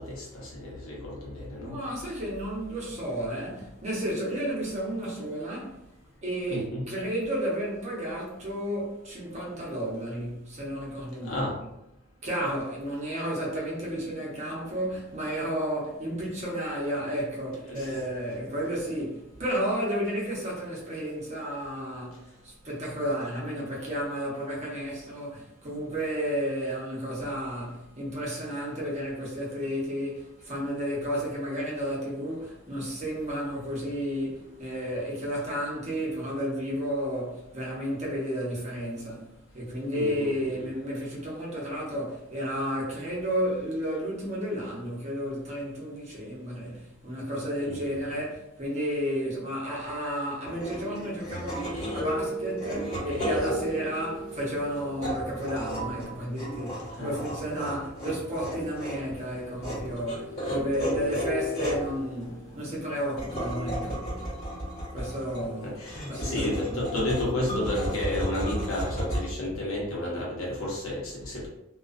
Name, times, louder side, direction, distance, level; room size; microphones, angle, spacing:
voice 1, 0.0-1.7 6.5-6.8 11.2-11.5 17.7-18.0 39.9-40.5 47.7-47.8 57.0-57.1 65.6-71.5, left 1 dB, 85° left, 0.9 m, -31 dB
voice 2, 1.6-5.8 6.2-11.4 12.2-39.3 39.5-64.2 64.9-65.8 66.1-66.8, equal, 35° right, 0.8 m, -32 dB
sound 1, 50.4-69.2, equal, 35° left, 1.4 m, -34 dB
2.3 x 2.3 x 2.4 m
head